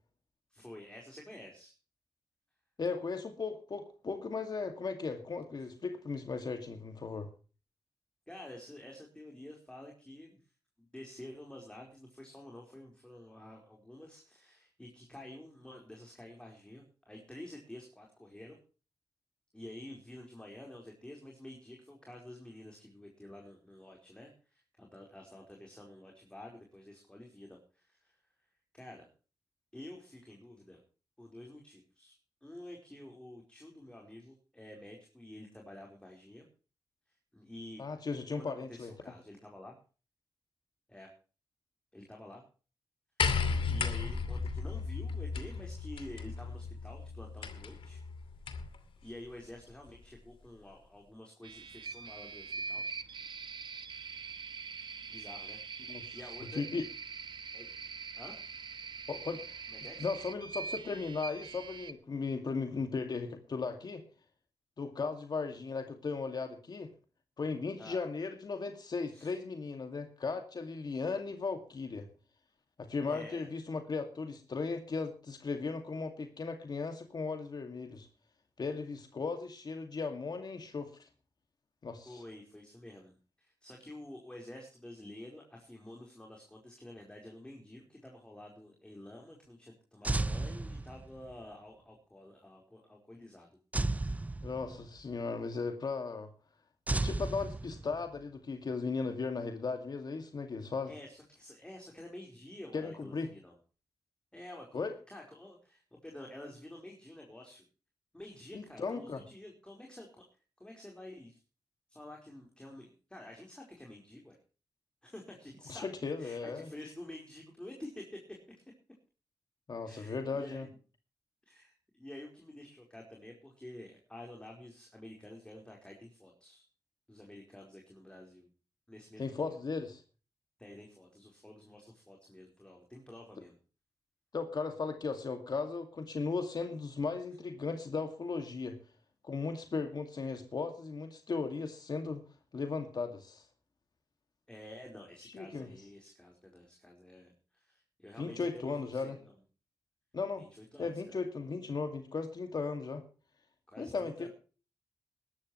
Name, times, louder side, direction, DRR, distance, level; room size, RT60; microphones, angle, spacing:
voice 1, 0.5-1.7 5.6-5.7 8.3-10.4 10.8-18.6 19.5-28.2 28.7-29.1 29.7-30.8 31.2-32.2 32.4-36.5 37.3-37.8 38.4-39.7 40.9-41.1 41.9-42.4 43.7-48.0 49.0-52.9 55.1-55.6 56.1-56.7 57.5-57.7 58.1-58.4 59.7-60.1 67.8-68.0 69.1-69.3 73.0-73.5 82.0-93.6 100.8-103.6 104.3-107.6 108.1-110.3 110.6-111.4 111.9-114.3 115.0-118.2 118.6-118.7 119.8-120.7 121.5-126.6 127.1-128.5 128.9-129.5 130.6-133.6 144.5-149.3 150.4-151.2 153.7-154.3, left 1 dB, 10° left, 0 dB, 4.6 m, -50 dB
voice 2, 2.8-7.3 37.8-38.9 55.9-56.0 56.5-56.8 59.1-59.6 60.0-64.0 64.8-66.9 67.4-72.1 72.8-78.1 78.6-81.1 81.8-82.2 94.4-96.3 96.9-100.9 102.7-103.3 104.7-104.9 108.5-109.2 115.7-116.7 119.7-120.7 129.2-130.0 134.3-138.8 139.2-142.2 142.5-143.4 145.2-145.7 148.2-149.2 150.1-150.5 150.8-153.0 153.8-154.3, left 4 dB, 50° left, 6 dB, 2.3 m, -37 dB
sound 1, 43.2-48.8 49.9-50.0, left 5 dB, 85° left, 2.5 m, -35 dB
sound 2, 51.4-61.9, right 4 dB, 65° right, 1.4 m, -43 dB
sound 3, 90.0-91.3 93.7-95.0 96.9-98.2, right 2 dB, 15° right, 0.8 m, -34 dB
20.5 x 13.5 x 3.2 m, 0.37 s
wide cardioid pair, 115°, 9 cm